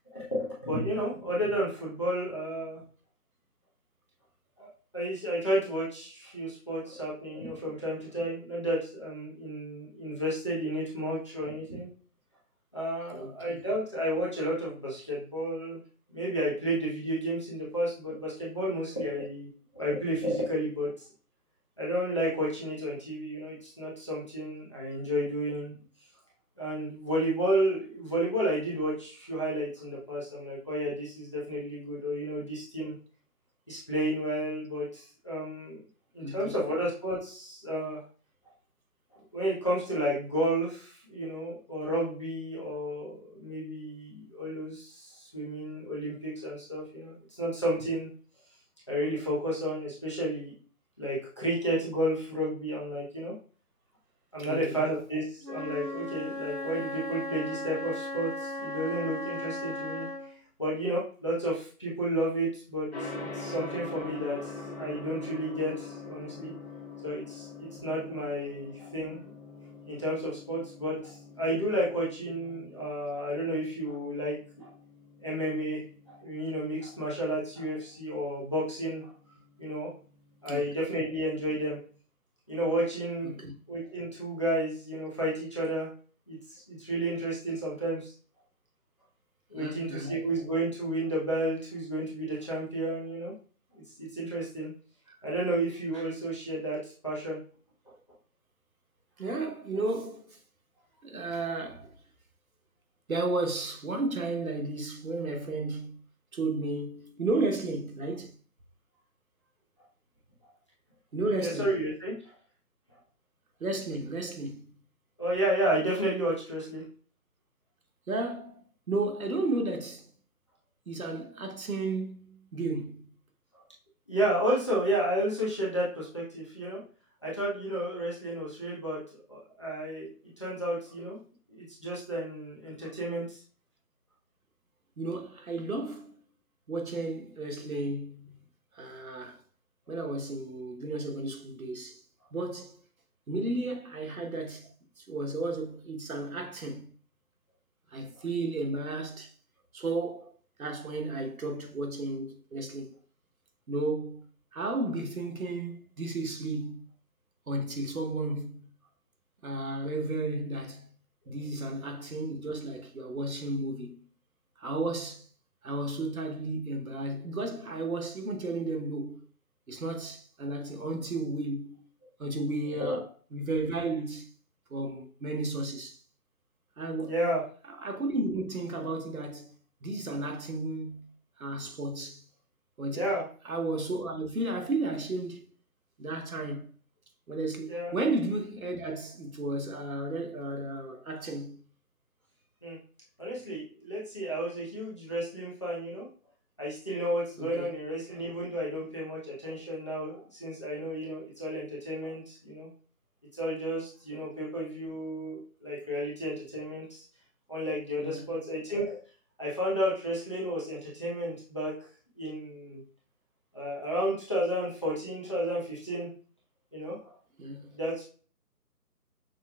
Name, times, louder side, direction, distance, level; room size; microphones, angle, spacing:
voice 1, 0.1-2.8 4.6-4.7 4.9-11.9 12.7-15.8 16.1-19.5 19.7-20.9 21.8-25.7 26.6-32.9 33.7-35.8 36.1-38.0 39.3-48.1 48.9-50.5 51.0-53.3 54.3-60.1 60.6-66.5 67.0-69.3 69.9-74.7 75.2-75.8 76.1-79.1 79.6-79.9 80.4-81.8 82.5-83.4 83.7-85.9 86.3-88.1 89.5-93.3 94.0-94.7 95.2-97.4 111.4-112.1 115.2-116.8 124.1-126.8 127.2-129.0 129.3-130.1 130.4-131.2 131.5-133.4 161.3-161.4 172.8-173.0 177.1-177.4 182.9-183.2 187.7-187.9 192.6-192.8 193.2-196.1 196.6-202.7 203.3-207.0 207.5-209.0 209.4-211.8 212.2-212.8 213.5-216.1 216.7-217.0 217.7-218.0, right 1 dB, 20° left, 0.8 m, -32 dB
voice 2, 13.1-13.6 36.2-36.4 54.4-54.8 80.5-80.7 83.2-83.5 89.5-90.2 95.1-95.2 99.2-100.4 101.0-101.9 103.1-106.0 106.3-108.3 111.1-111.8 113.6-114.7 118.1-120.1 120.9-123.1 135.0-136.2 136.7-138.4 138.7-139.4 139.9-142.0 142.3-142.8 143.3-144.7 145.0-146.9 147.9-149.3 149.7-150.3 150.6-152.9 153.7-154.3 154.5-156.8 157.5-158.7 159.4-160.9 161.3-164.0 164.6-165.3 165.6-169.2 169.7-171.8 172.2-174.3 174.7-176.0 176.8-177.2 177.7-179.5 179.8-181.1 181.4-182.2 182.8-183.2 183.4-185.5 186.0-186.7 187.3-191.6 197.4-197.7 208.0-208.3 217.4-217.7, right 2 dB, 60° right, 1.1 m, -33 dB
Wind instrument woodwind instrument, 55.4-60.4, left 2 dB, 90° right, 1.0 m, -36 dB
Gong, 62.9-81.9, left 3 dB, 40° left, 1.5 m, -45 dB
6.3 x 3.5 x 2.3 m
figure-of-eight pair, 160°, 47 cm